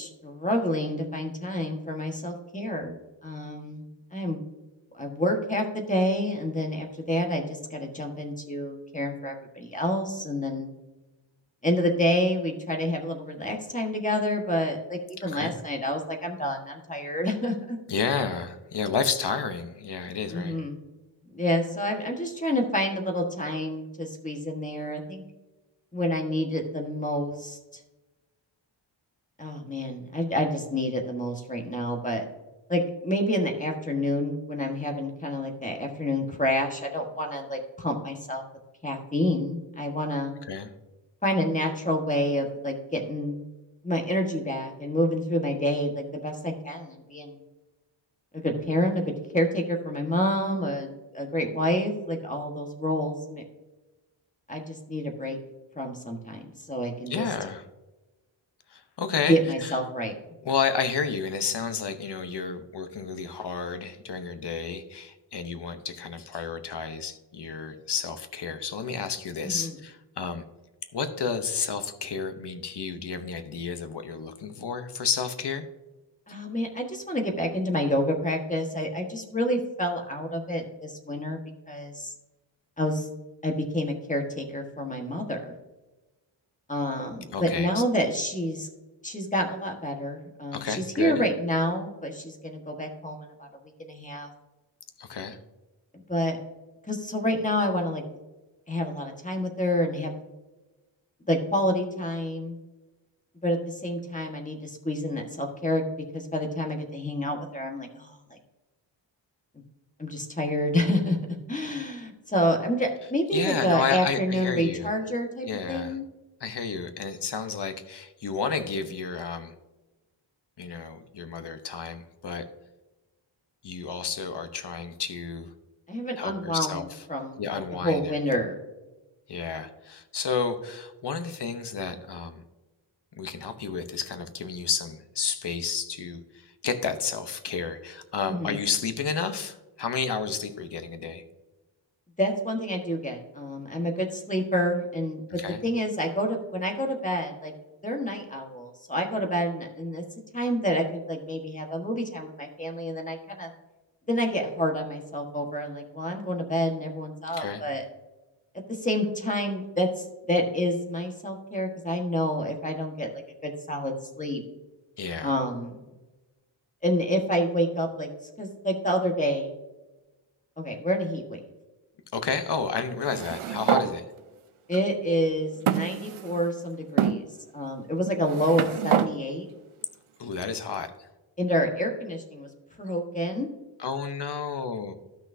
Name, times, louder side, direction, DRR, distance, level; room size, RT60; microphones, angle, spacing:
voice 1, 0.0-2.9 3.2-3.9 4.1-4.4 4.9-10.7 11.6-17.8 20.3-20.8 21.3-25.2 25.9-27.8 29.4-32.2 32.7-38.4 38.8-40.3 41.2-43.4 43.8-47.4 48.3-53.4 54.5-55.4 55.7-57.2 59.3-60.2 69.4-69.7 76.3-81.4 81.7-82.1 82.8-83.1 83.4-85.5 86.7-88.7 89.0-93.5 93.8-94.3 96.1-96.4 96.9-98.0 98.7-100.2 101.3-102.6 103.4-105.8 106.1-108.4 110.0-116.0 125.9-127.4 127.8-128.6 138.3-138.6 142.2-145.2 145.6-147.5 147.8-150.0 150.3-153.5 154.1-157.8 158.5-163.1 163.4-164.4 165.2-165.8 166.8-168.1 168.4-169.5 170.6-171.4 174.7-177.2 177.5-179.5 181.4-182.5 182.8-183.5, equal, 15° left, 3 dB, 1.4 m, -28 dB
voice 2, 15.2-15.5 17.9-20.6 40.4-40.7 57.1-57.7 58.7-59.7 60.4-70.4 70.9-75.7 87.3-87.8 90.5-91.2 95.0-95.4 113.3-114.9 115.4-116.0 116.4-119.5 120.6-122.5 123.6-125.5 126.2-127.0 127.4-128.2 129.3-132.4 133.1-141.2 145.3-145.6 157.3-157.6 165.0-165.4 172.1-174.1 180.2-181.1 183.8-184.9, left 6 dB, 55° left, 9 dB, 0.9 m, -31 dB
sound 1, 173.1-173.9 174.7-174.8 175.7-176.5 177.0-177.2 178.1-179.1, right 9 dB, 85° right, 0.7 m, -26 dB
13.0 x 6.1 x 2.7 m, 1.1 s
wide cardioid pair, 130°, 48 cm